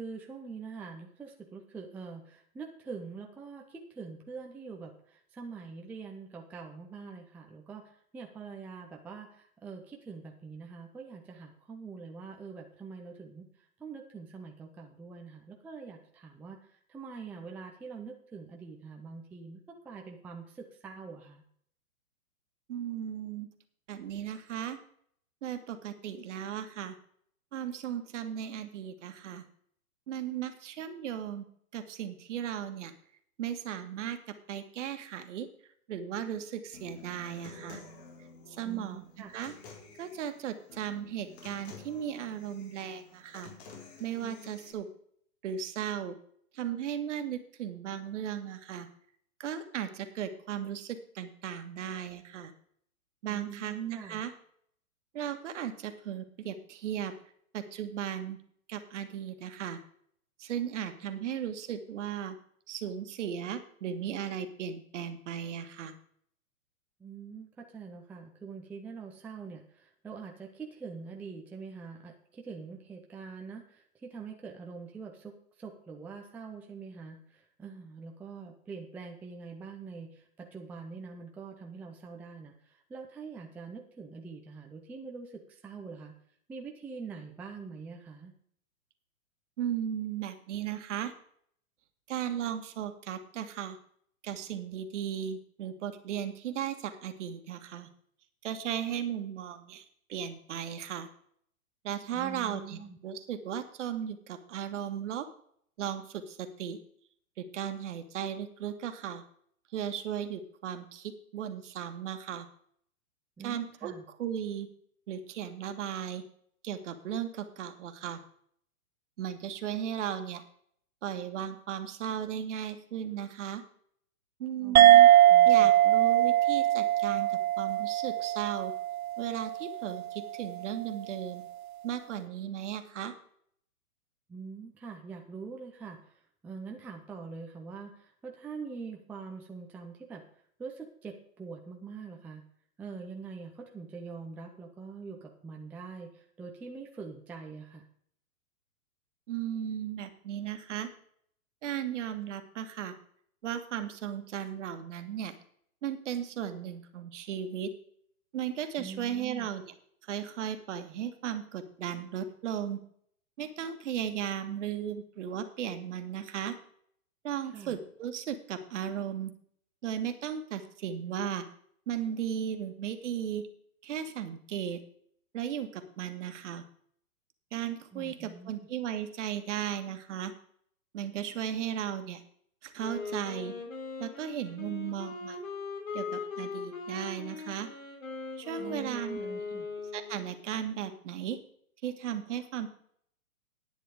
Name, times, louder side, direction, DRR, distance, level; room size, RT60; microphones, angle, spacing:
voice 1, 0.0-13.5 13.8-16.6 16.9-21.4 38.6-39.3 53.3-54.2 67.0-86.1 86.5-88.3 102.1-103.0 113.4-114.0 124.6-125.7 134.3-136.1 136.4-140.2 140.6-142.4 142.8-147.9 158.8-159.5 167.5-167.8 177.9-178.7 188.6-189.7, right 5 dB, 5° right, 1 dB, 0.5 m, -44 dB
voice 2, 22.7-23.5 23.9-24.8 25.4-26.9 27.5-29.4 30.1-31.4 31.7-32.9 33.4-34.2 34.5-35.5 35.9-37.8 38.5-39.0 39.3-39.6 40.0-43.5 44.0-44.9 45.4-46.1 46.5-48.9 49.4-52.5 53.2-54.3 55.1-57.1 57.5-58.4 58.7-59.8 60.4-62.3 62.7-65.9 89.6-91.1 92.1-93.8 94.2-97.9 98.4-99.8 100.1-101.1 101.8-105.3 105.8-106.8 107.4-109.2 109.7-112.5 113.4-114.7 115.1-116.2 116.6-118.2 119.2-120.4 121.0-123.6 124.4-125.1 125.4-128.7 129.2-131.4 131.8-133.1 149.3-150.9 151.6-153.0 153.4-155.3 155.8-157.7 158.3-159.7 160.1-162.8 163.4-166.6 167.2-169.3 169.8-171.4 171.9-173.4 173.8-174.8 175.3-176.6 177.5-180.3 180.9-182.2 182.6-183.5 184.0-185.4 185.9-187.7 188.4-189.2 189.9-191.4 191.8-192.7, right 9 dB, 55° right, 8 dB, 1.6 m, -36 dB
Human voice / Acoustic guitar, 36.7-44.7, left 4 dB, 50° left, 4.1 m, -51 dB
sound 1, 124.8-129.7, right 13 dB, 80° right, 0.8 m, -21 dB
Wind instrument woodwind instrument, 182.8-190.4, left 4 dB, 70° left, 4.2 m, -40 dB
10.5 x 9.0 x 4.9 m, 0.64 s
hypercardioid pair, 140°, 42 cm